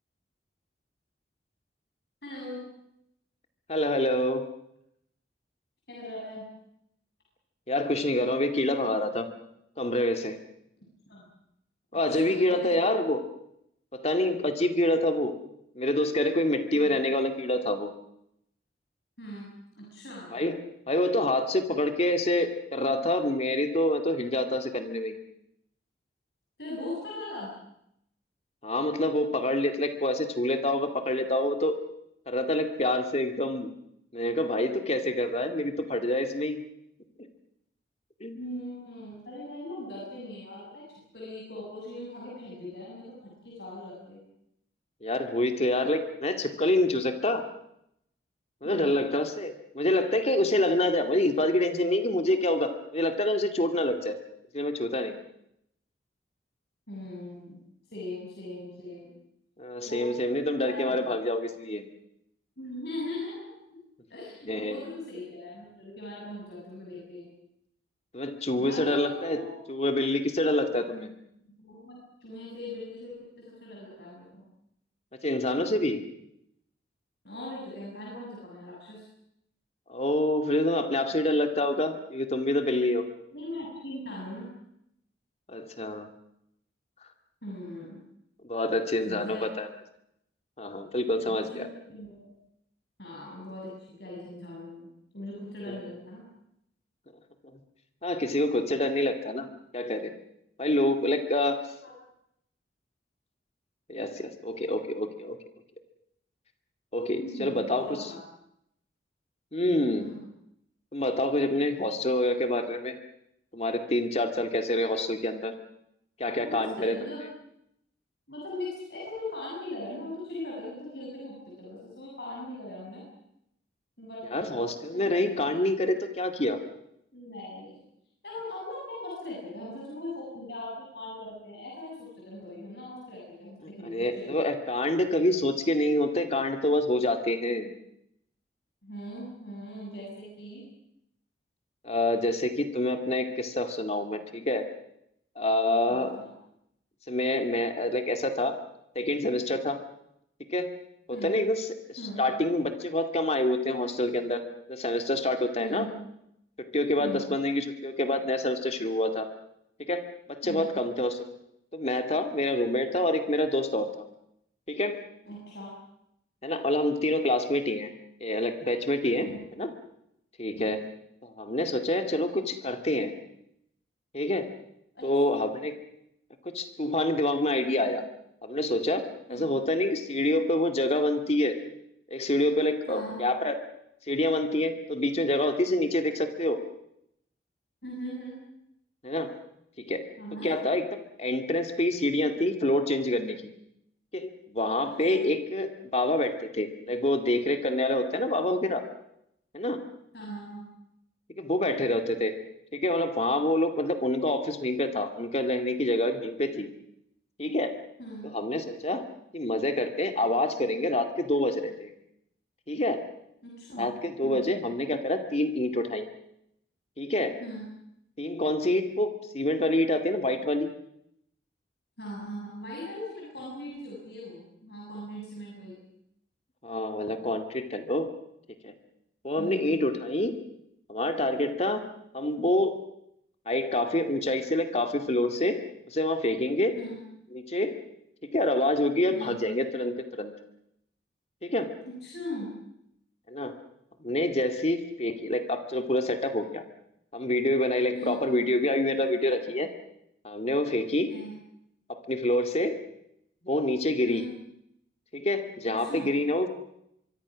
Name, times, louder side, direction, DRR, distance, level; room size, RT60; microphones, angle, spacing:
voice 1, 2.2-2.6 5.9-6.5 11.1-11.3 12.1-12.9 16.7-17.0 19.2-19.5 19.8-20.3 26.6-27.5 38.3-40.8 41.1-44.2 48.6-48.9 56.9-57.6 57.9-59.2 59.8-60.1 60.5-61.1 62.6-63.8 64.1-67.3 68.6-69.6 71.4-74.5 77.2-79.1 83.3-84.5 87.4-88.0 89.1-89.4 91.2-92.3 93.0-93.7 94.0-96.2 101.8-101.9 107.1-108.2 110.0-110.3 116.4-117.3 118.3-123.0 124.0-125.1 125.4-125.6 127.1-127.8 128.2-134.4 138.8-140.6 145.9-146.3 151.1-151.4 152.0-152.2 155.6-156.0 157.0-157.3 160.4-160.7 165.2-165.7 169.2-169.6 170.5-170.8 174.9-175.1 179.3-179.6 182.9-183.3 187.8-188.3 190.2-190.6 195.1-195.2 195.8-195.9 200.1-200.6 208.0-208.3 213.4-213.9 214.2-214.4 217.4-217.6 222.0-225.8 229.4-229.9 236.8-237.0 239.1-239.4 241.8-242.5 247.9-248.2 251.1-251.3 254.1-254.3 255.8-256.1, left 1 dB, 65° left, -4 dB, 7.6 m, -40 dB
voice 2, 3.7-4.5 7.7-9.3 9.8-10.4 11.9-13.2 13.9-15.4 15.8-17.9 20.3-20.6 20.9-25.2 28.6-31.8 32.3-33.7 34.1-36.6 37.2-37.3 38.2-38.4 45.0-47.4 48.6-54.2 54.5-55.2 59.6-61.8 64.5-64.9 68.1-69.4 69.7-71.1 75.2-76.1 79.9-83.0 85.5-86.1 88.4-89.7 90.6-91.7 95.7-95.9 98.0-100.1 100.6-101.7 103.9-105.4 106.9-108.1 109.5-110.1 110.9-113.0 113.5-115.5 116.2-117.0 124.3-126.6 133.6-137.7 141.8-144.7 145.4-146.2 147.1-148.6 149.0-149.8 150.5-150.8 151.1-154.4 154.7-155.9 156.6-159.3 159.8-161.4 161.7-164.1 164.7-165.0 166.4-167.9 168.2-169.3 169.6-169.7 170.4-170.8 171.2-173.1 174.1-174.5 175.0-175.8 176.5-178.0 178.4-181.6 182.1-183.6 184.1-186.6 189.0-189.4 189.8-190.1 190.4-193.5 194.1-198.8 199.5-199.9 201.3-202.3 202.7-206.7 207.4-207.7 208.3-209.0 209.3-211.9 212.7-213.0 213.8-216.1 217.0-217.4 218.2-220.7 226.6-228.1 228.6-228.7 229.2-230.3 230.9-231.8 232.1-232.7 233.5-235.6 235.9-236.7 237.3-237.7 238.2-240.3 241.4-241.7 243.3-243.6 244.0-246.6 247.1-249.7 250.2-251.1 251.9-252.8 253.4-254.2 255.1-256.5, left 1 dB, 35° left, 7 dB, 2.2 m, -27 dB
24.5 x 24.0 x 6.3 m, 0.76 s
head